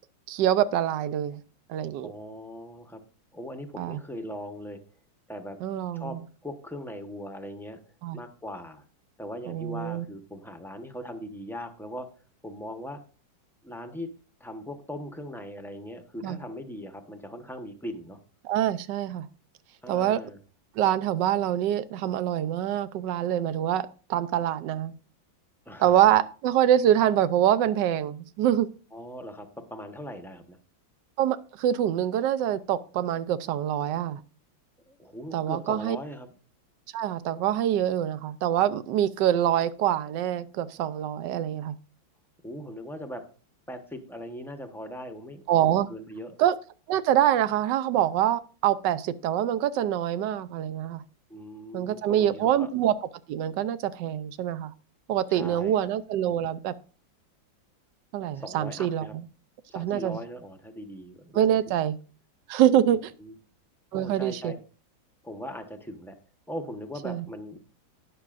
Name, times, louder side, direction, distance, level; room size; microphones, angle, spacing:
voice 1, 0.3-1.4 1.7-2.1 3.8-4.0 5.6-6.2 8.0-8.2 9.5-10.0 16.2-16.4 18.4-19.3 19.9-20.2 20.8-24.9 25.8-28.7 31.2-34.2 35.3-36.0 36.9-41.7 45.5-45.9 46.4-46.5 46.9-51.0 51.7-52.9 53.3-54.7 55.1-56.7 58.1-59.2 59.7-60.2 61.3-62.0 62.5-63.1 63.9-64.5 67.0-67.2, right 11 dB, 70° right, 1.2 m, -25 dB
voice 2, 2.0-3.0 3.3-4.8 5.3-5.6 5.9-6.2 6.4-7.8 8.1-8.8 9.2-12.1 12.4-13.0 13.6-14.1 14.4-18.2 19.8-20.4 25.6-26.2 28.9-30.6 34.9-36.3 42.4-43.2 43.7-45.5 45.9-46.4 51.3-52.7 55.3-55.8 58.3-59.1 59.7-61.5 63.2-63.3 63.9-64.6 65.2-66.1 66.5-67.6, equal, ahead, 0.5 m, -39 dB
18.0 x 6.9 x 2.5 m
omnidirectional pair, 2.1 m